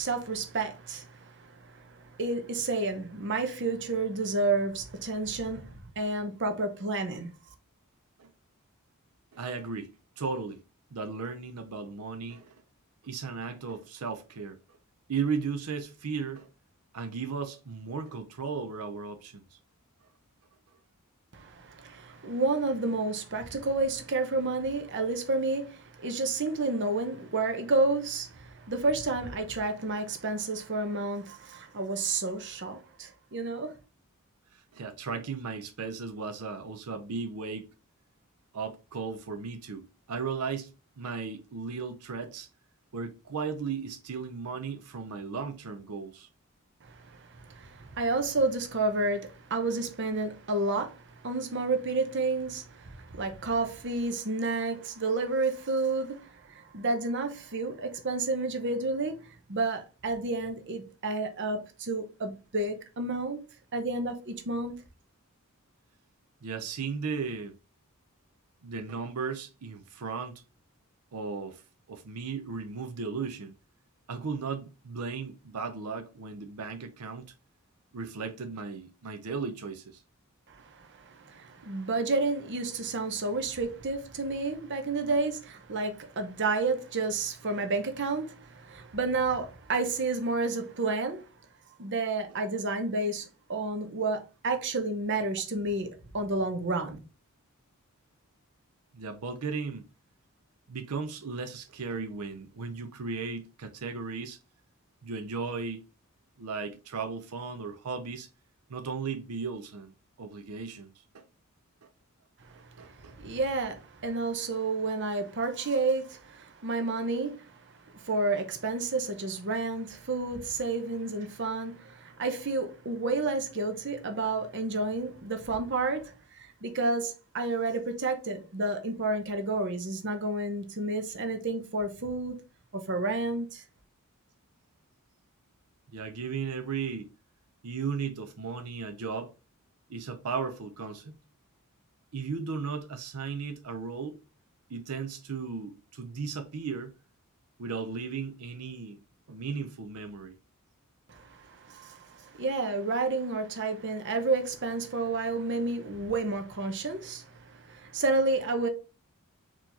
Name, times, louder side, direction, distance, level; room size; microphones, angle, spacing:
voice 1, 0.0-7.3 21.3-33.7 46.9-59.2 59.5-63.4 63.7-64.8 80.5-91.3 91.8-97.0 112.5-112.6 113.0-117.6 117.9-132.4 132.7-133.6 151.1-158.7, right 3 dB, 55° right, 0.8 m, -30 dB
voice 2, 9.3-10.6 10.9-12.5 13.0-14.6 15.1-16.5 16.9-19.6 20.7-20.8 23.5-23.6 26.7-26.9 34.5-37.7 38.5-42.5 42.9-46.3 66.4-67.6 68.6-70.4 71.1-71.6 71.9-73.5 74.1-77.3 77.9-80.0 87.5-87.7 92.3-92.4 98.9-99.8 100.7-104.4 105.0-105.9 106.4-108.3 108.7-111.2 111.8-111.9 112.5-113.2 135.9-137.1 137.6-139.3 139.9-141.1 142.1-144.2 144.7-146.9 147.6-149.0 149.3-150.3, right 5 dB, 90° right, 0.6 m, -36 dB
4.4 x 3.0 x 4.0 m
head